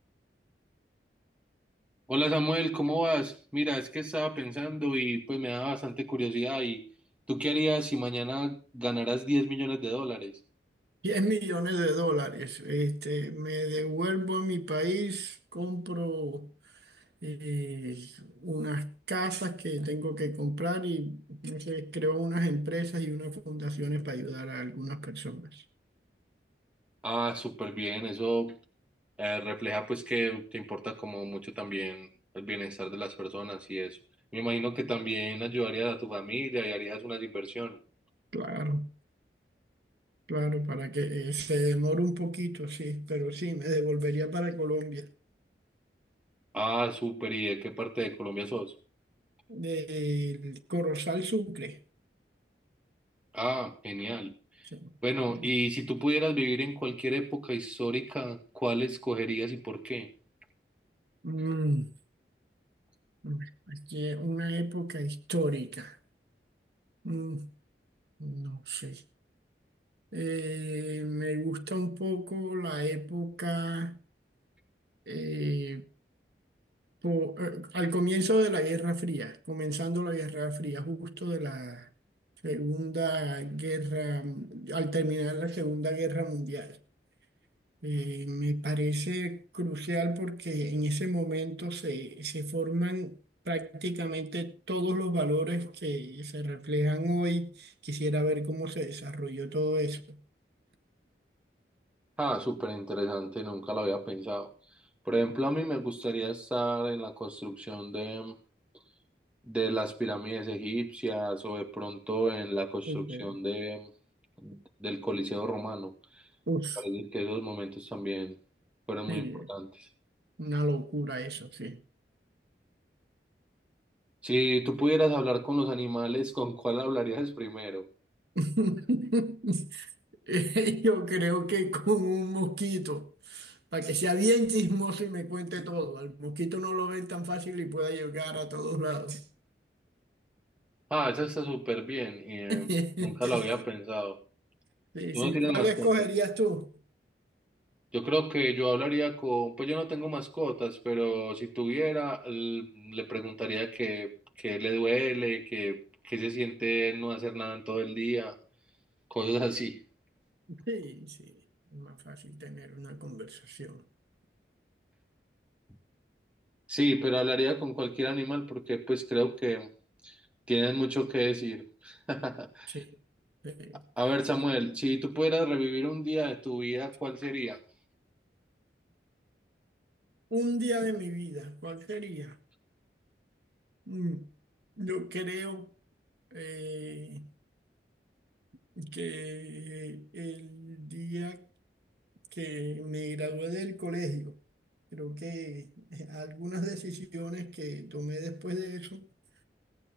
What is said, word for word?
Hola Samuel, ¿cómo vas? Mira, es que estaba pensando y pues me da bastante curiosidad. ¿Y tú qué harías si mañana ganaras diez millones de dólares? Diez millones de dólares. Este, me devuelvo a mi país, compro eh, unas casas que tengo que comprar y no sé, creo unas empresas y unas fundaciones para ayudar a algunas personas. Ah, súper bien. Eso eh, refleja pues que te importa como mucho también el bienestar de las personas y eso. Me imagino que también ayudarías a tu familia y harías unas inversiones. Claro, claro, para que eh, se demore un poquito, sí, pero sí, me devolvería para Colombia. Ah, súper. ¿Y de qué parte de Colombia sos? Del Corozal Sucre. Ah, genial. Sí. Bueno, y si tú pudieras vivir en cualquier época histórica, ¿cuál escogerías y por qué? Mm, aquí es una época histórica. Mm, no sé. Eh, me gusta un poco la época eh, po- eh, al comienzo de la Guerra Fría, comenzando la Guerra Fría, justo de la Segunda Guerra, al terminar la Segunda Guerra Mundial. Eh, me parece crucial porque en ese momento se, se forman prácticamente todos los valores que se reflejan hoy. Quisiera ver cómo se desarrolló todo eso. Ah, súper interesante, nunca lo había pensado. Por ejemplo, a mí me gustaría estar en la construcción de, de las pirámides egipcias o de pronto en la construcción de, del Coliseo Romano. Uf, Parece que esos momentos también fueron muy sí, importantes. una locura eso, sí. Si tú pudieras hablar con los animales, ¿con cuál hablarías primero? Eh, Yo creo que con un mosquito, para que sea bien chismoso y me cuente todo. Al mosquito no lo ven tan fácil y pueda llegar a todos lados. Ah, eso está súper bien y eh, nunca lo había pensado. Sí, ¿Tú no sí. tienes ¿Cuál mascotas? escogerías tú? Yo creo que yo hablaría con, pues yo no tengo mascotas, pero si tuviera, l- le preguntaría qué qué le duele, qué qué se siente no hacer nada en todo el día, cosas así. Sí, sí. Es más fácil tener una conversación. Sí, pero hablaría con cualquier animal porque pues creo que tienen mucho que decir. Sí. Sí. A ver, Samuel, si tú pudieras revivir un día de tu vida, ¿cuál sería? Un día de mi vida, ¿cuál sería? Mm, Yo creo eh, que el día que me gradué del colegio, creo que algunas decisiones que tomé después de eso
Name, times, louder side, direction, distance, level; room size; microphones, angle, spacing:
voice 1, 2.1-6.9 7.3-10.3 27.0-28.6 29.2-32.1 32.3-34.0 34.3-37.8 46.5-48.7 53.3-54.3 55.0-60.1 102.2-104.5 105.1-108.4 109.5-113.9 114.4-115.9 116.8-118.4 118.9-119.9 124.2-127.9 140.9-142.7 143.0-144.2 145.1-145.9 147.9-154.1 154.4-158.4 159.1-159.8 166.7-169.7 170.0-170.2 170.5-172.8 174.0-177.6, right 1 dB, 5° right, 2.0 m, -31 dB
voice 2, 11.0-17.0 17.2-25.6 38.3-38.9 40.3-45.1 49.5-51.8 54.7-54.9 55.3-55.5 61.2-61.9 63.2-66.0 67.0-67.5 68.2-69.0 70.1-74.0 75.1-75.9 77.0-81.9 82.4-86.8 87.8-93.2 93.4-100.2 112.9-113.4 116.5-116.8 119.1-119.5 120.4-121.8 128.3-129.9 130.3-139.3 142.5-143.7 144.9-146.7 160.5-161.4 161.7-163.8 172.7-172.9 173.4-173.8 180.3-182.4 183.9-184.3 184.8-185.7 186.3-187.3 188.8-191.4 192.3-194.3 194.9-199.1, right 1 dB, 70° right, 1.7 m, -32 dB
17.5 x 9.4 x 5.9 m
head